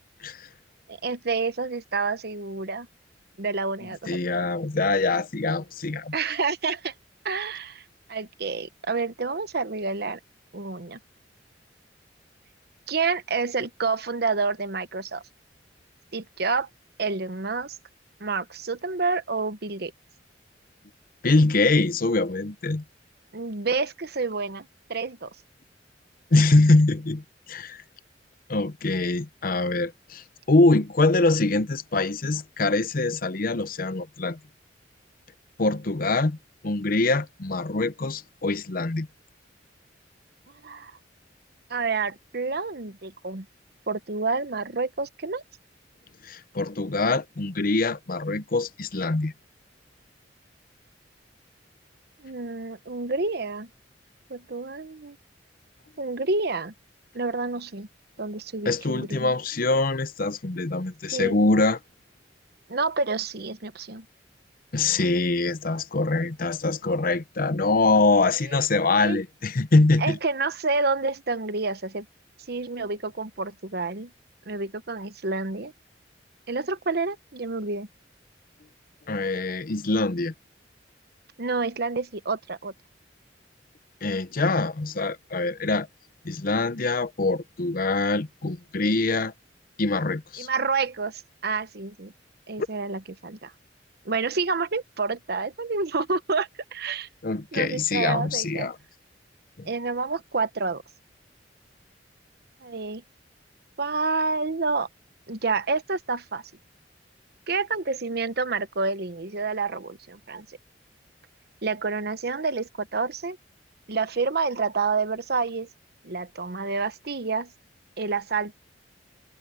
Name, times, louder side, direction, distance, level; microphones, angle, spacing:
voice 1, 0.9-2.9 3.4-4.2 6.1-6.9 7.2-10.2 10.5-11.0 12.9-15.2 16.1-16.7 17.0-17.8 18.2-19.9 23.3-25.3 40.6-40.9 41.7-43.5 43.9-45.4 52.2-53.7 54.3-55.2 56.0-56.7 57.1-57.9 58.2-59.3 61.1-61.4 62.7-64.0 68.5-69.2 70.0-72.1 72.5-74.1 74.5-75.7 76.5-77.9 81.4-82.7 90.4-92.1 92.5-93.5 94.0-97.1 97.5-98.7 99.6-100.8 102.6-103.0 103.8-104.9 105.3-106.4 107.5-110.5 111.6-113.4 113.9-115.7 116.0-117.5 118.0-118.5, right 4 dB, 60° right, 1.0 m, -28 dB
voice 2, 4.1-6.1 21.2-22.8 26.3-27.2 27.5-27.8 28.5-34.4 35.6-36.4 36.6-39.1 46.2-49.3 58.7-61.8 64.7-70.2 79.1-80.3 84.0-85.9 86.2-89.3 89.8-90.5 97.2-98.8 99.6-99.7, left 3 dB, 50° left, 0.8 m, -24 dB
head